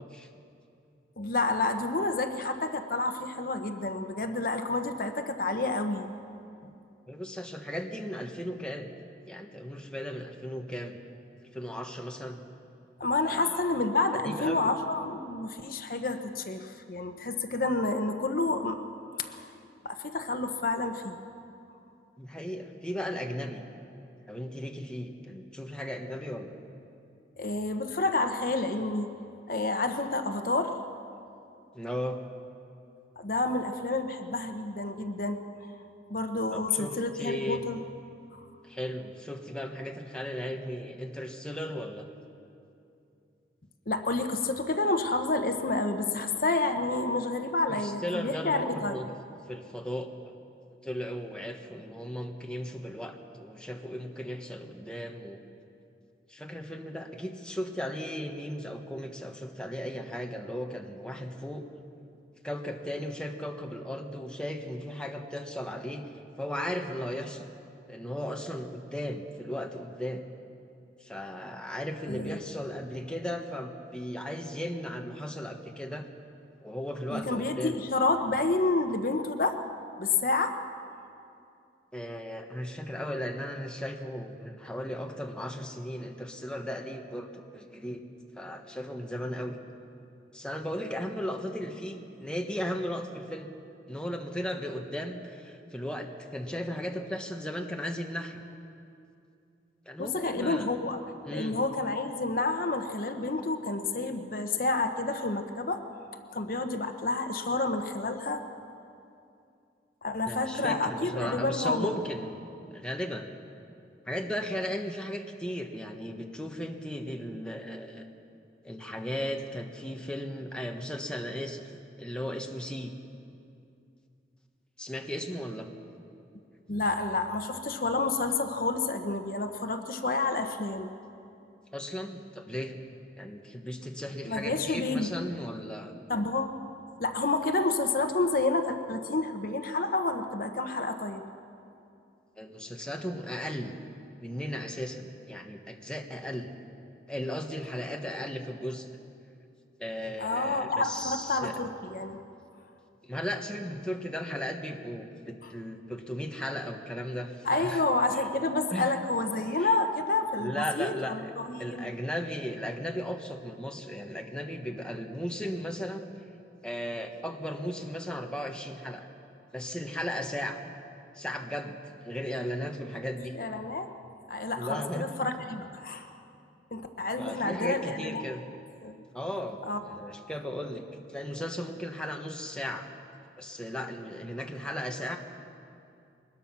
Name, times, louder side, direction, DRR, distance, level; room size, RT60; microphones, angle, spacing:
voice 1, 1.2-6.1 6.6-6.7 13.0-18.9 19.2-19.5 19.8-21.2 27.4-29.1 29.5-30.8 33.2-35.4 36.1-37.8 38.3-38.4 43.9-49.0 72.1-72.4 77.1-79.6 80.0-80.6 100.0-101.0 101.3-105.8 106.3-108.4 110.0-112.0 126.7-130.9 134.2-135.1 136.1-136.5 137.0-141.2 150.2-152.2 157.4-161.9 173.4-173.9 174.3-176.2 176.7-178.2 178.8-179.0 179.7-179.8, left 3 dB, 55° left, 7 dB, 1.0 m, -29 dB
voice 2, 7.1-8.9 9.3-11.0 11.5-12.4 13.2-13.6 14.1-14.7 22.2-23.6 24.3-26.5 31.7-32.2 36.5-37.6 38.6-42.1 47.7-49.1 49.5-50.1 50.8-55.4 56.3-61.7 62.4-66.1 66.4-67.5 67.9-70.2 71.0-76.1 76.6-77.7 81.9-88.0 88.4-89.6 90.3-93.5 93.9-98.4 99.9-100.7 101.2-101.6 110.3-112.4 112.7-113.3 114.0-118.0 118.6-121.7 122.0-122.9 124.8-125.7 131.7-132.7 133.2-135.9 142.4-143.7 144.2-146.5 147.1-148.9 149.8-151.6 153.0-157.8 158.1-158.2 158.7-158.9 159.6-159.7 160.4-161.3 161.6-166.1 166.6-169.1 169.5-170.6 171.1-173.4 174.6-175.1 177.2-178.4 179.1-179.6 179.9-180.8 181.1-182.9 183.4-185.2, equal, 5° left, 2 dB, 1.3 m, -36 dB
22.5 x 20.5 x 6.0 m, 2.5 s
head